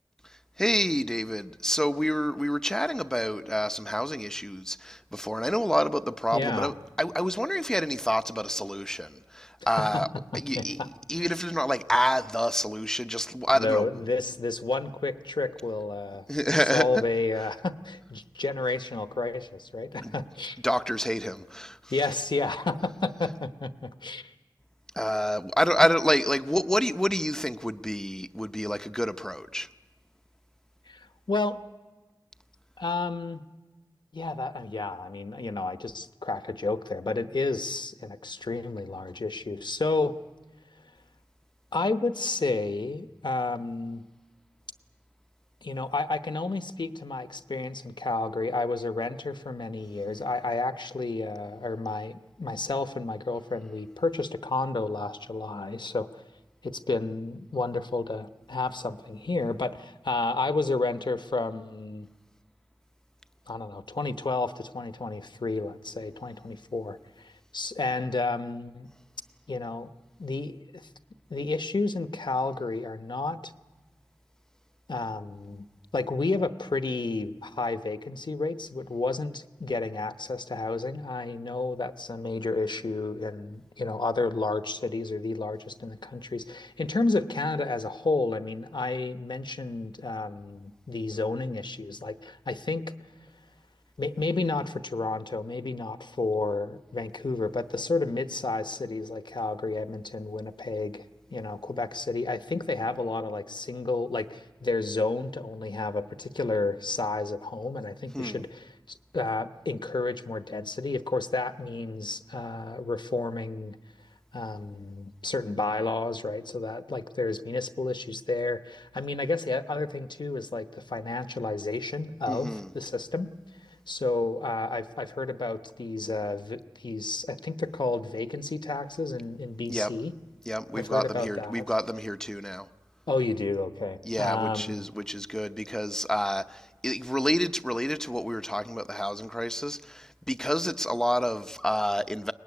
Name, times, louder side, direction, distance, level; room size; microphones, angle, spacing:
voice 1, 0.6-10.1 10.3-10.8 11.1-13.9 16.3-16.9 20.0-20.1 20.6-21.8 25.0-29.7 108.1-108.4 122.3-122.7 129.7-129.9 130.5-132.7 134.0-142.3, equal, 5° left, 0.7 m, -28 dB
voice 2, 6.3-6.7 9.9-10.0 10.3-10.9 11.2-11.3 13.5-16.3 16.7-20.6 21.9-24.3 30.9-31.6 32.8-33.4 34.1-40.1 41.7-44.1 45.6-56.2 56.6-62.1 63.5-68.9 69.5-69.9 70.2-70.9 71.3-73.5 74.9-75.7 75.9-92.9 94.0-101.1 101.3-113.8 114.3-123.3 123.9-130.1 130.7-131.7 133.1-134.9, left 3 dB, 70° left, 1.0 m, -31 dB
23.5 x 19.5 x 9.7 m
wide cardioid pair, 60°, 8 cm